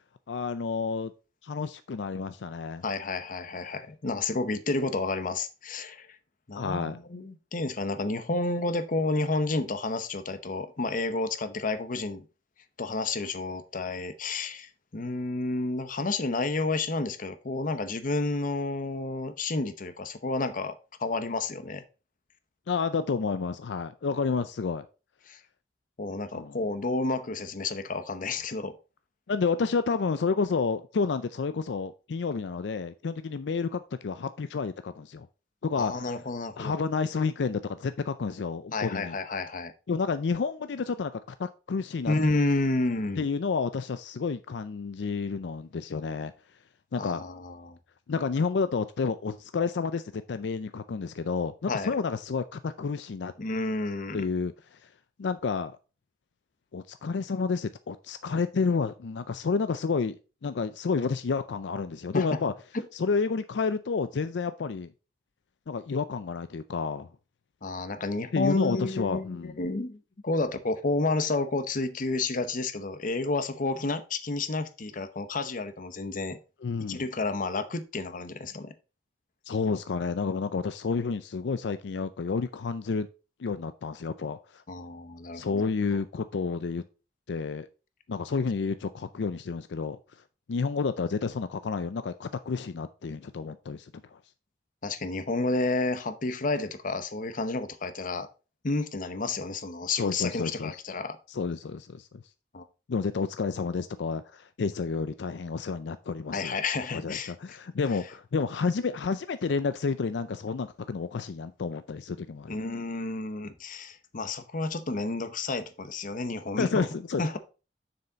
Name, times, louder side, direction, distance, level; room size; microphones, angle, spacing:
voice 1, 0.3-1.1 1.4-2.8 6.5-7.0 22.7-24.9 26.3-26.6 29.3-35.3 35.6-35.9 36.6-39.2 39.9-42.1 43.2-46.3 46.9-47.2 48.1-53.3 54.1-54.8 55.2-55.8 56.7-62.5 62.9-64.9 65.7-67.1 68.3-69.6 76.6-77.0 79.5-83.1 83.4-84.6 85.3-86.8 87.3-87.7 88.1-90.0 90.5-94.2 100.0-100.8 101.3-102.2 102.9-106.5 106.9-112.7 116.6-117.2, left 5 dB, 80° left, 0.4 m, -30 dB
voice 2, 2.8-6.1 6.5-12.2 12.8-20.7 21.0-21.8 25.3-25.4 26.0-28.7 35.7-36.7 38.7-39.7 42.0-43.3 46.9-47.8 51.7-51.9 53.4-54.3 62.1-62.4 67.6-70.0 70.2-76.4 76.9-78.7 84.7-85.6 85.9-86.0 94.8-98.3 98.6-101.2 102.5-102.7 106.3-107.3 112.5-116.9 117.2-117.4, left 3 dB, 50° left, 0.8 m, -30 dB
7.0 x 6.4 x 3.9 m
head